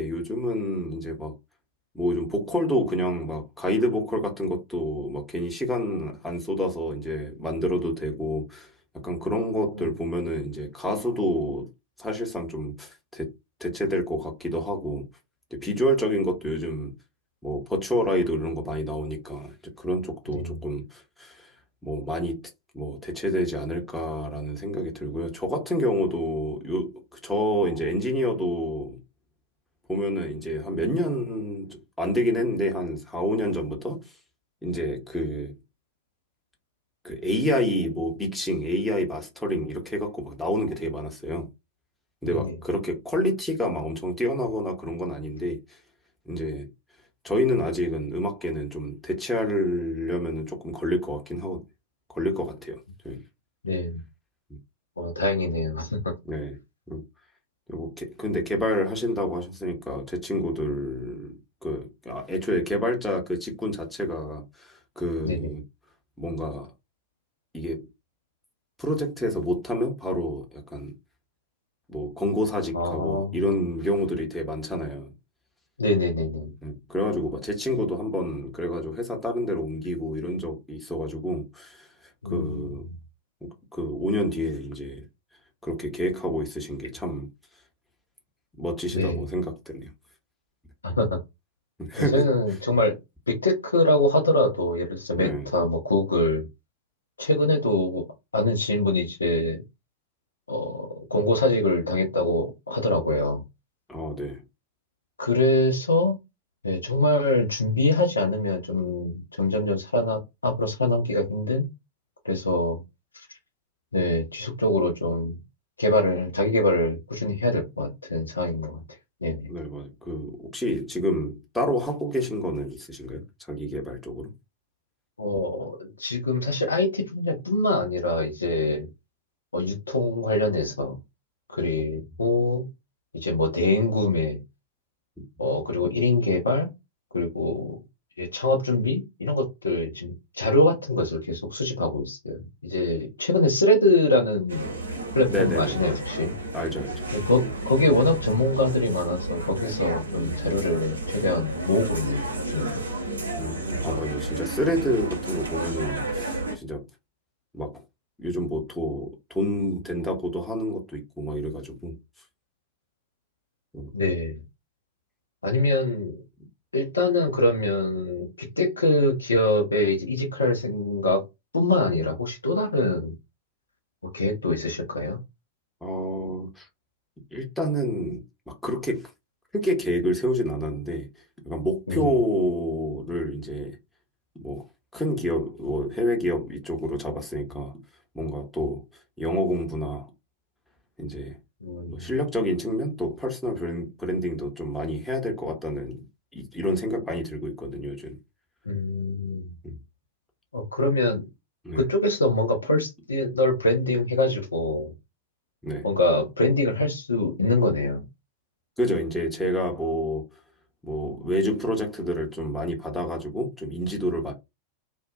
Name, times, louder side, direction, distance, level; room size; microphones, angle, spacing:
voice 1, 0.0-1.3 1.9-8.7 9.0-11.7 12.0-13.3 13.6-15.0 15.6-16.9 17.4-21.5 21.8-22.4 22.7-29.0 29.9-34.0 34.6-35.5 37.0-41.5 42.2-45.8 46.3-46.7 47.2-51.6 52.1-52.8 53.0-53.2 56.3-56.6 56.9-57.0 57.7-65.6 66.2-66.7 67.5-67.9 68.8-70.9 71.9-75.1 76.6-81.9 82.3-82.8 83.7-85.0 85.6-87.3 88.6-89.9 91.8-92.2 95.2-95.5 103.9-104.4 119.5-124.3 131.8-131.9 145.3-145.8 146.5-146.9 153.4-156.9 157.5-157.8 158.2-162.0 163.7-163.9 175.8-176.7 177.3-178.2 178.5-179.1 179.5-181.1 181.4-183.8 184.4-184.6 184.9-187.7 188.1-188.8 189.2-190.1 191.0-191.4 191.9-196.0 196.3-198.2 199.6-199.8 201.6-201.8 205.6-205.9 208.8-210.2 210.8-214.3, equal, 5° left, 0.9 m, -28 dB
voice 2, 20.3-20.6 42.2-42.5 53.6-54.0 55.0-56.1 65.2-65.5 72.7-73.6 75.8-76.5 82.2-82.7 88.9-89.3 90.8-91.2 92.0-93.0 93.3-96.5 97.2-98.1 98.3-99.6 100.5-103.4 105.2-106.2 106.6-111.7 112.2-112.8 113.1-113.3 113.9-115.4 115.8-118.8 119.2-119.5 125.2-128.9 129.5-131.0 131.5-132.6 133.1-134.4 135.4-136.7 137.1-137.8 138.2-144.7 145.1-146.3 147.1-152.8 153.8-154.0 163.9-164.4 165.4-166.2 166.7-171.2 171.5-173.2 174.1-175.2 181.9-182.1 191.6-192.1 198.7-199.5 200.5-201.3 201.7-204.9 205.8-208.0, left 2 dB, 75° left, 0.6 m, -24 dB
sound 1, 144.5-156.6, right 2 dB, 80° right, 0.7 m, -31 dB
2.5 x 2.3 x 2.2 m
figure-of-eight pair, 90°, 0 cm